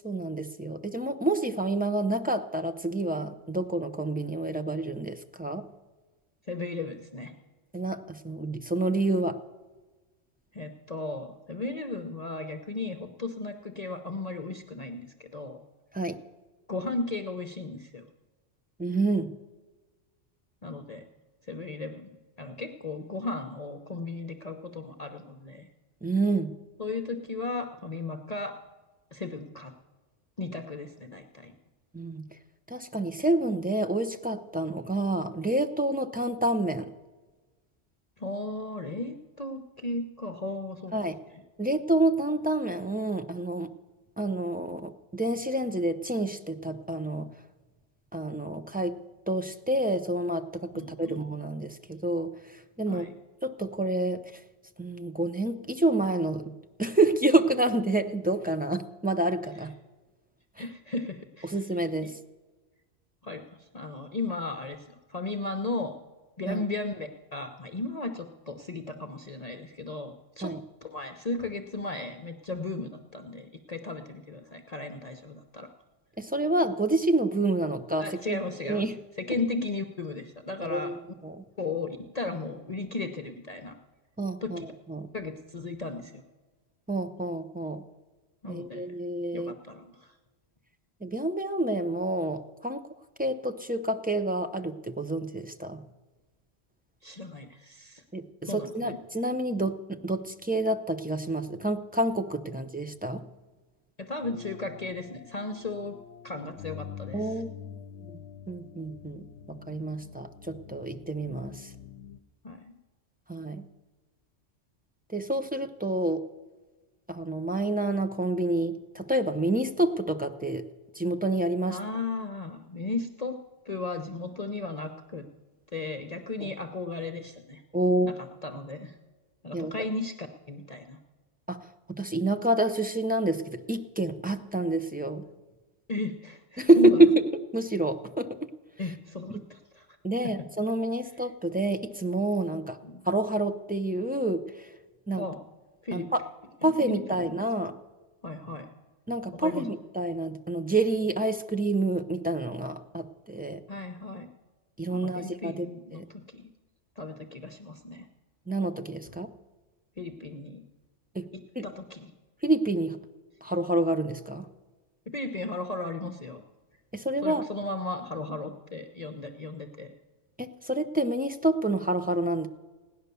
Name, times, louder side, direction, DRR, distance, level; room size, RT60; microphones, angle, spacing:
voice 1, 0.0-5.6 7.7-9.4 15.9-16.2 18.8-19.3 26.0-26.5 31.9-32.3 32.7-36.9 40.9-41.2 41.6-43.7 44.2-47.3 48.1-49.0 49.3-53.1 53.4-54.2 54.8-56.5 56.8-59.7 61.5-62.1 66.5-66.6 70.4-70.6 76.2-78.4 78.6-78.9 80.6-80.9 81.2-81.4 84.2-84.6 84.9-85.1 86.9-87.8 88.5-89.5 91.0-92.8 93.2-95.8 98.1-98.2 98.5-103.2 107.1-107.5 108.5-111.7 113.3-113.6 115.1-116.3 117.1-120.6 120.9-121.8 126.4-126.5 127.7-128.1 129.5-129.7 131.5-131.6 131.9-135.2 136.6-137.2 137.5-138.4 139.3-139.4 140.0-142.8 143.0-144.7 145.1-145.2 145.9-146.2 146.6-147.8 149.1-153.6 154.8-155.7 155.9-156.1 158.5-159.3 161.1-161.3 161.6-161.7 162.4-163.0 163.4-164.5 166.9-167.4 170.4-172.5, right 2 dB, 10° right, 8 dB, 0.5 m, -28 dB
voice 2, 6.5-7.3 10.5-15.6 16.7-18.0 20.6-21.1 21.5-25.7 26.8-28.6 29.1-29.7 30.4-31.5 38.2-41.0 50.7-51.2 52.9-53.1 60.6-61.6 62.0-62.1 63.2-66.0 66.4-75.7 78.0-78.9 79.2-81.0 81.6-83.8 84.4-84.7 85.1-86.2 88.4-88.9 89.3-90.2 97.0-98.0 98.5-99.0 104.0-106.0 106.2-107.4 112.4-112.8 121.7-123.4 123.6-125.3 125.7-127.6 128.0-129.0 129.4-131.0 135.9-137.0 138.8-139.9 140.2-140.5 142.5-143.0 145.2-145.4 145.8-146.1 146.6-147.7 148.2-148.7 149.3-149.7 153.7-154.3 154.9-156.5 157.0-158.1 159.1-159.2 160.0-160.6 161.3-162.1 165.1-166.4 167.2-169.9, left 3 dB, 40° left, 6 dB, 0.8 m, -35 dB
sound 1, 104.2-112.2, left 9 dB, 70° left, 0.9 m, -46 dB
17.0 x 10.5 x 6.9 m, 1.2 s
omnidirectional pair, 1.2 m